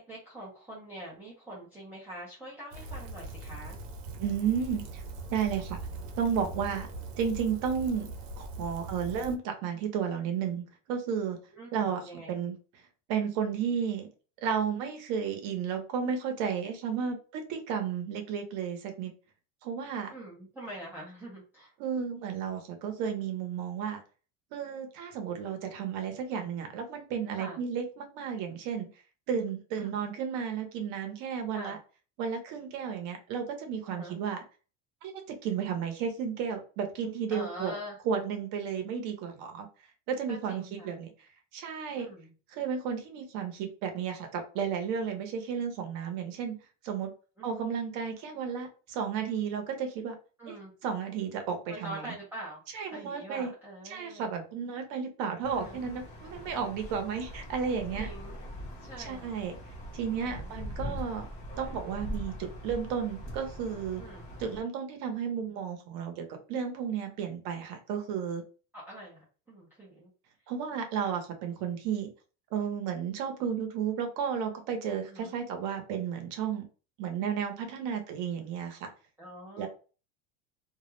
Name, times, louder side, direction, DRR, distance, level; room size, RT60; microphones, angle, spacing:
voice 1, 0.0-3.8 6.7-6.8 11.5-12.3 20.1-21.7 27.3-27.6 29.8-30.0 31.5-31.8 33.8-34.2 37.3-38.0 40.3-40.9 42.0-42.3 47.4-47.5 50.4-50.7 51.7-52.6 52.9-54.3 55.5-55.8 57.9-58.4 58.8-59.3 60.2-60.5 64.0-64.3 68.7-70.1 75.0-75.3 79.2-79.7, right 1 dB, 5° right, -8 dB, 0.4 m, -44 dB
Rain, 2.7-9.4, right 2 dB, 85° right, 0.7 m, -41 dB
voice 2, 4.2-5.0 5.3-5.8 6.2-6.9 7.2-8.1 8.4-11.4 11.7-12.0 12.3-12.6 13.1-14.1 14.4-19.1 19.6-20.1 21.8-24.0 24.5-28.9 29.3-31.8 32.2-34.4 35.0-37.7 38.1-39.7 40.1-41.1 41.5-42.1 42.5-46.6 46.8-47.1 47.4-50.1 50.5-50.6 50.8-52.0 52.7-53.5 53.9-58.1 59.0-59.5 59.9-61.3 61.6-64.0 64.4-68.4 70.5-72.1 72.5-76.6 77.0-78.9 79.6-79.7, right 7 dB, 50° right, 5 dB, 0.7 m, -33 dB
sound 1, 55.4-64.6, equal, 30° left, 0.7 m, -42 dB
2.3 x 2.0 x 3.0 m, 0.36 s
cardioid pair, 160°, 37 cm